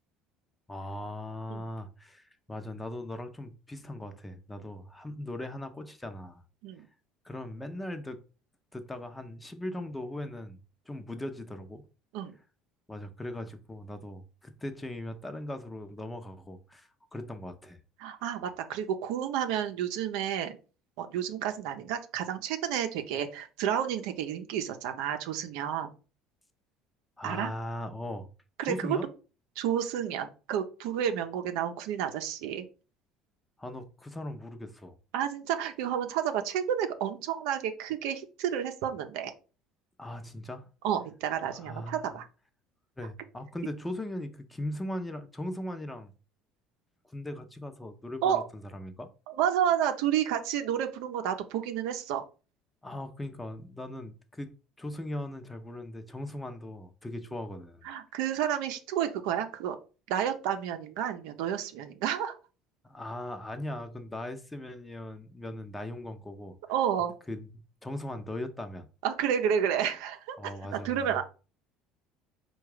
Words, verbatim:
응, 아, 맞아. 나도 너랑 좀 비슷한 것 같아. 나도 한, 노래 하나 꽂히잖아. 응, 그럼 맨날 듣, 듣다가 한 십 일 정도 후에는 좀 무뎌지더라고. 응. 맞아. 그래가지고 나도 그때쯤이면 다른 가수로 넘어가고 그랬던 것 같아. 아, 맞다. 그리고 고음하면 요즘에, 어, 요즘까지는 아닌가? 가장 최근에 되게 드라우닝 되게 인기 있었잖아. 조승연. 알아? 아, 어. 그래, 그것도 조승연? 조승연. 그 부부의 명곡에 나온 군인 아저씨. 아, 너 그 사람 모르겠어. 아, 진짜? 이거 한번 찾아봐. 최근에 그 엄청나게 크게 히트를 했었는데. 아, 진짜? 어, 이따가 나중에 한번 아, 찾아봐. 그래. 아, 근데 조승연이 그 김승환이랑, 정승환이랑 군대 같이 가서 노래 어, 불렀던 사람인가? 맞아, 맞아. 둘이 같이 노래 부른 거 나도 보기는 했어. 아, 그러니까 나는 그 조승연은 잘 모르는데 정승환도 되게 좋아하거든. 그 사람의 히트곡이 그거야? 그거, 나였다면인가? 아니면 너였으면인가? 아, 아니야. 그건 나였으면이면은 나윤건 거고 어. 그 정승환 너였다면. 아, 그래, 그래, 그래. 어, 나 맞아, 들으면 맞아.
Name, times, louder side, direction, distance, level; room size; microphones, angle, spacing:
voice 1, 0.7-6.4 7.2-8.2 8.7-10.6 10.9-11.8 12.9-17.8 27.2-28.3 28.6-29.1 33.6-35.0 40.0-40.7 41.4-42.1 43.0-46.1 47.0-49.1 52.8-54.5 54.8-57.8 62.8-66.6 67.3-67.5 67.8-68.9 70.4-71.2, left 1 dB, 15° left, 0.7 m, -39 dB
voice 2, 18.0-20.6 21.0-25.9 27.2-27.5 28.6-29.0 29.6-32.6 35.1-39.3 40.8-42.3 48.2-48.4 49.3-52.2 57.9-59.8 60.1-62.3 66.7-67.1 69.0-71.2, right 9 dB, 75° right, 0.6 m, -30 dB
4.6 x 2.4 x 4.8 m
supercardioid pair, 90°, 0 cm